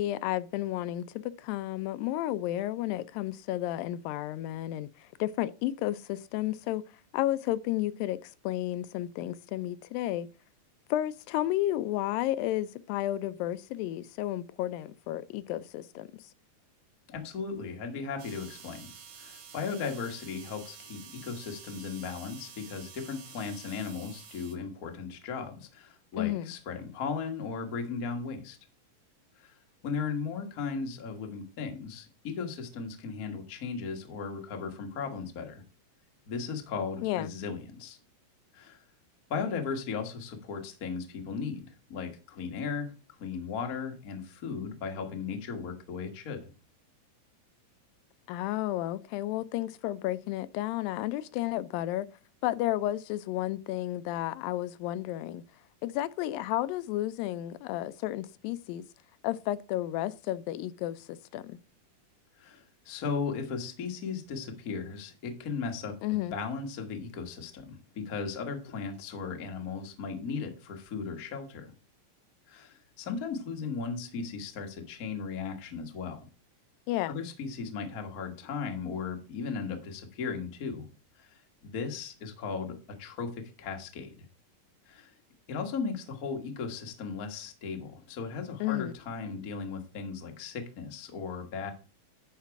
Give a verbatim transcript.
I've been wanting to become more aware when it comes to the environment and different ecosystems, so I was hoping you could explain some things to me today. First, tell me, why is biodiversity so important for ecosystems? Absolutely, I'd be happy to explain. Biodiversity helps keep ecosystems in balance because different plants and animals do important jobs, like Hmm. spreading pollen or breaking down waste. When there are more kinds of living things, ecosystems can handle changes or recover from problems better. This is called Yeah. resilience. Biodiversity also supports things people need, like clean air, clean water, and food by helping nature work the way it should. Oh, okay. Well, thanks for breaking it down. I understand it better, but there was just one thing that I was wondering. Exactly how does losing a certain species affect the rest of the ecosystem? So, if a species disappears, it can mess up the Mm-hmm. balance of the ecosystem because other plants or animals might need it for food or shelter. Sometimes losing one species starts a chain reaction as well. Yeah. Other species might have a hard time or even end up disappearing too. This is called a trophic cascade. It also makes the whole ecosystem less stable, so it has a harder Mm-hmm. time dealing with things like sickness or bad.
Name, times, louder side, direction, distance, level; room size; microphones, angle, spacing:
voice 1, 0.0-6.8 7.1-10.3 10.9-16.2 26.2-26.5 37.0-37.3 48.3-52.1 52.4-55.4 55.8-58.9 59.2-61.6 66.0-66.3 76.9-77.2 88.6-88.9, left 14 dB, 90° left, 2.3 m, -32 dB
voice 2, 17.1-18.9 19.1-28.6 29.4-29.5 29.8-35.6 36.3-38.0 38.5-38.8 39.3-46.4 62.4-71.7 72.5-76.3 77.1-80.9 81.2-83.3 83.6-84.1 84.9-85.1 85.5-91.7, left 5 dB, 65° left, 0.9 m, -36 dB
sound 1, 18.2-24.6, right 7 dB, 70° right, 3.0 m, -49 dB
10.0 x 4.8 x 4.7 m
omnidirectional pair, 4.0 m